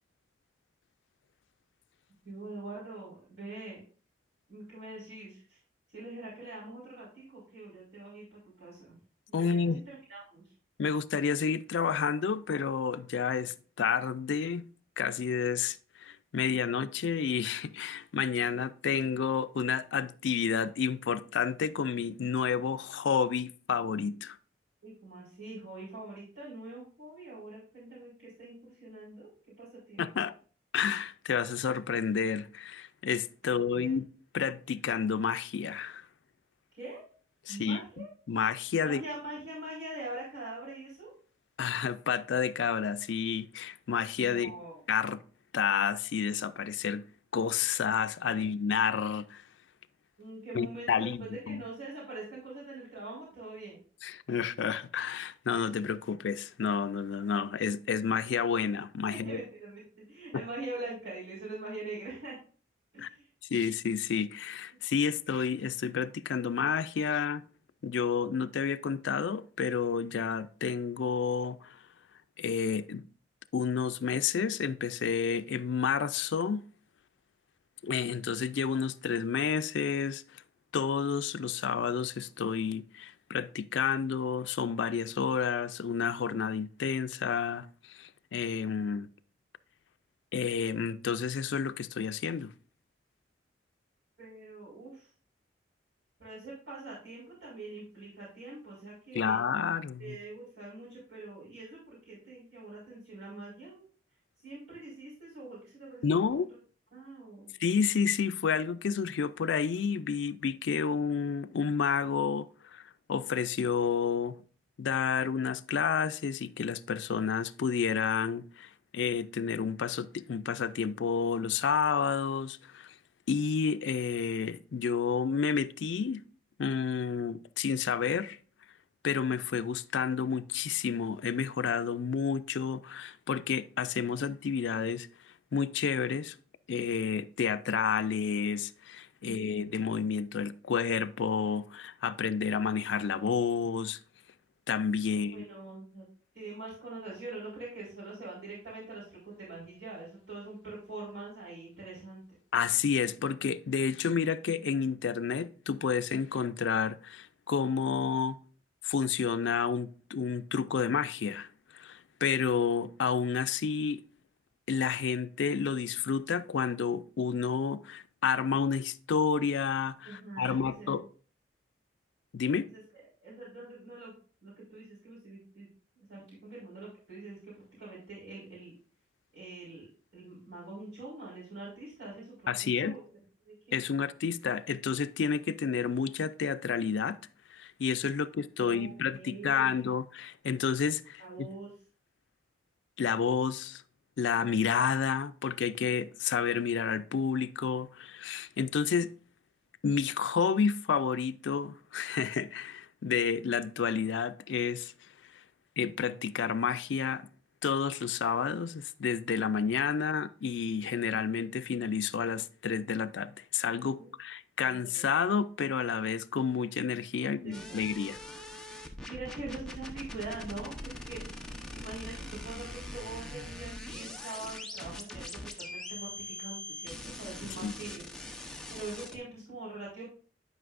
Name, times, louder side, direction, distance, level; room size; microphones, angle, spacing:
voice 1, 2.2-3.8 4.5-5.6 5.9-9.0 9.4-10.5 24.8-29.3 29.6-30.2 33.4-33.9 36.7-37.0 37.5-38.1 38.8-41.1 44.2-44.8 48.2-48.3 50.2-53.8 59.1-62.4 62.9-63.2 94.2-95.1 96.2-99.4 100.0-103.8 104.4-106.4 106.9-107.6 139.2-139.8 145.1-146.1 146.3-152.2 170.1-171.0 172.7-172.8 173.2-174.1 174.4-175.7 175.9-178.7 179.3-179.9 180.1-183.0 183.4-183.8 188.6-189.9 191.2-191.7 210.0-210.1 213.9-214.1 214.6-215.0 217.2-217.8 219.1-222.7 222.9-228.1 228.7-230.1, right 2 dB, 80° right, 4.1 m, -44 dB
voice 2, 9.3-9.8 10.8-14.7 15.0-24.4 30.0-30.3 30.7-34.1 34.3-36.0 37.5-39.0 41.6-44.5 44.9-45.2 45.5-47.0 47.3-49.4 50.5-51.6 54.0-59.4 60.3-60.4 63.0-63.1 63.5-67.4 67.8-71.8 72.4-73.0 73.5-76.6 77.8-80.4 80.7-89.1 90.3-92.5 99.1-100.2 106.0-106.5 107.6-112.5 112.7-112.8 113.1-114.4 114.8-122.9 123.3-126.2 126.6-128.4 129.0-135.1 135.5-136.3 136.7-144.0 144.7-145.5 152.5-158.4 158.8-161.5 161.7-164.0 164.7-171.1 172.3-172.7 182.5-182.9 183.7-187.2 187.5-191.5 193.0-193.8 194.2-199.1 199.8-204.9 205.8-207.3 207.6-218.2 227.4-227.7, left 6 dB, 80° left, 0.4 m, -30 dB
sound 1, 217.5-229.2, left 1 dB, 5° left, 0.7 m, -42 dB
11.0 x 5.4 x 2.5 m
head